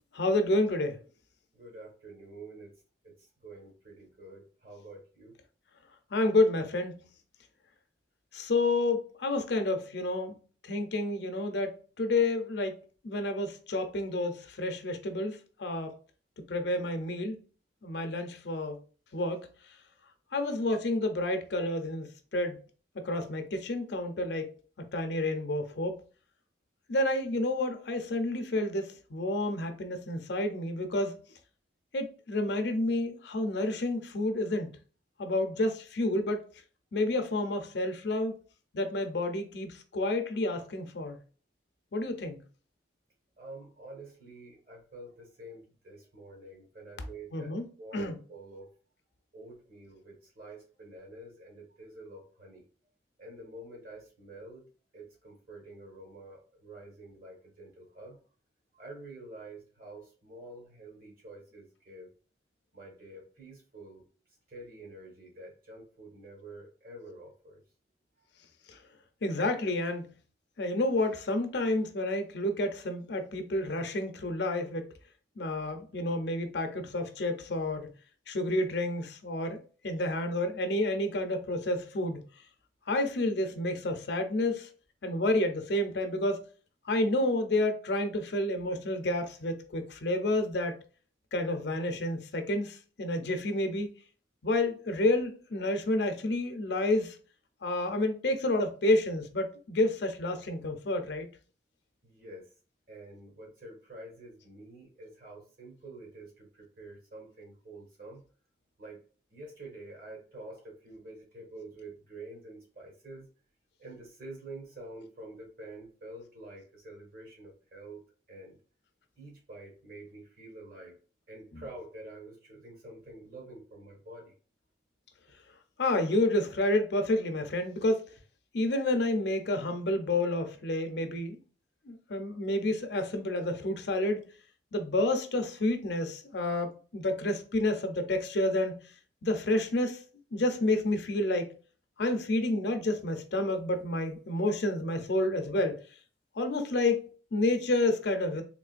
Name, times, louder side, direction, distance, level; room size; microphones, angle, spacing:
voice 1, 0.1-1.0 6.1-7.1 8.3-10.4 10.6-12.8 13.0-16.0 16.5-17.4 17.8-18.8 19.1-19.5 20.3-22.6 23.0-26.0 26.9-31.2 31.9-34.8 35.2-36.4 36.9-38.3 38.7-41.2 41.9-42.4 47.3-47.7 47.9-48.2 69.2-70.2 70.6-74.9 75.4-77.9 78.3-82.2 82.9-84.7 85.0-86.4 86.8-90.8 91.3-93.9 94.4-97.2 97.6-101.3 121.5-121.6 125.8-128.0 128.5-131.4 131.9-134.3 134.7-138.9 139.2-140.0 140.3-141.6 142.0-145.8 146.4-148.4, left 2 dB, 65° left, 0.6 m, -29 dB
voice 2, 1.5-2.7 3.0-5.4 43.4-48.7 49.3-52.6 53.2-54.7 54.9-58.2 58.7-62.1 62.7-64.0 64.5-67.6 68.2-68.3 102.0-102.5 102.9-108.2 108.8-109.0 109.3-113.3 113.8-118.0 118.3-118.6 119.2-121.0 121.3-124.3, right 2 dB, 50° right, 1.5 m, -48 dB
3.7 x 3.1 x 2.5 m
head